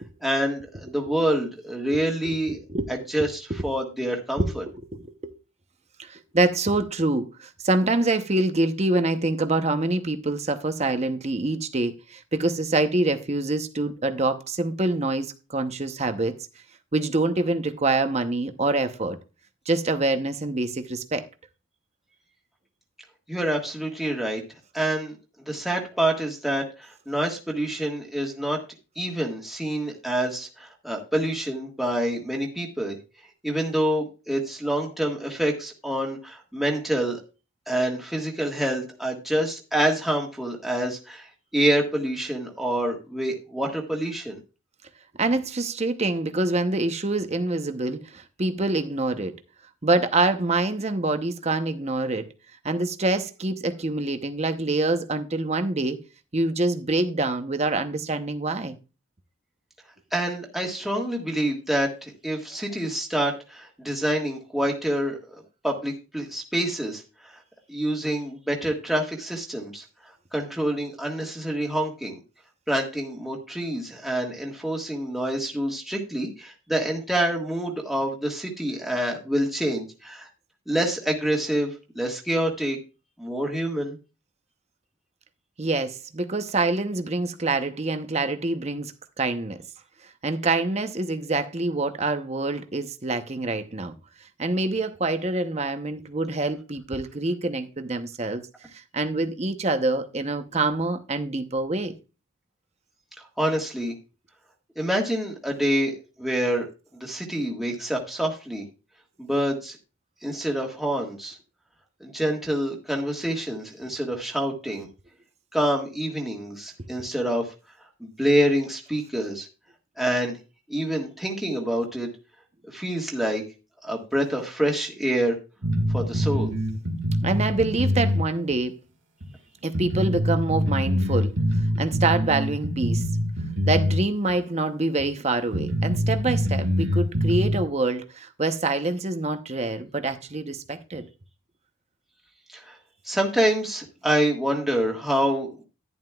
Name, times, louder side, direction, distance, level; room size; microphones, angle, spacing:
voice 1, 0.2-2.6 3.1-4.6 23.3-24.4 24.7-25.1 25.5-28.6 29.0-33.0 33.4-37.2 37.7-41.3 41.5-44.4 60.1-67.4 67.7-69.8 70.3-72.1 72.7-80.3 80.7-82.8 83.2-84.0 103.4-103.9 104.8-108.6 109.2-109.8 110.2-111.4 112.0-114.9 115.5-117.5 118.0-119.5 120.0-120.4 120.7-122.1 122.7-123.4 123.8-125.4 125.9-126.5 142.5-142.8 143.0-145.5, right 1 dB, ahead, 1.5 m, -27 dB
voice 2, 4.9-5.3 6.0-16.4 16.9-19.2 19.7-21.2 45.2-49.3 49.8-52.2 52.6-56.0 56.3-58.7 85.6-88.9 89.2-89.6 90.2-93.9 94.4-98.5 98.7-101.9 127.2-128.8 129.6-131.3 131.8-133.0 133.7-141.1, right 2 dB, 30° right, 0.8 m, -25 dB
sound 1, 125.6-128.2 128.5-128.6 129.2-129.3 129.7-134.0 134.3-134.4 135.0-135.1 135.5-137.6, equal, 60° right, 1.9 m, -24 dB
11.0 x 11.0 x 2.3 m
head